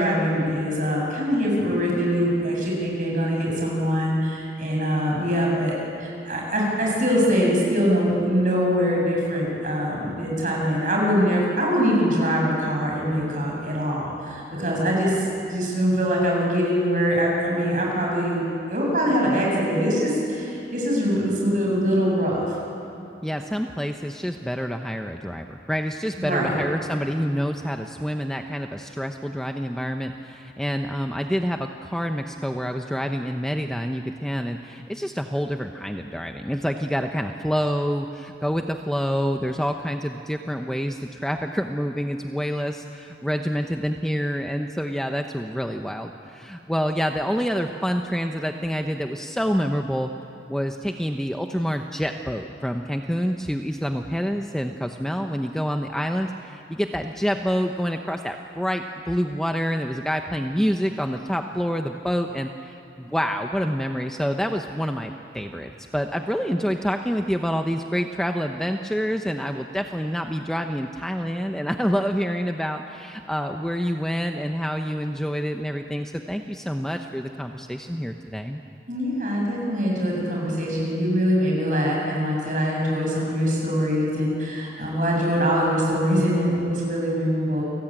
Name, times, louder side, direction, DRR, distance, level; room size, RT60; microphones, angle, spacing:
voice 1, 0.0-5.7 6.0-18.4 18.7-22.4 26.2-26.6 78.9-87.6, equal, 45° right, -2 dB, 7.7 m, -23 dB
voice 2, 23.2-50.1 50.5-78.6, equal, 5° left, 4 dB, 0.8 m, -27 dB
29.0 x 19.5 x 9.0 m, 2.8 s
head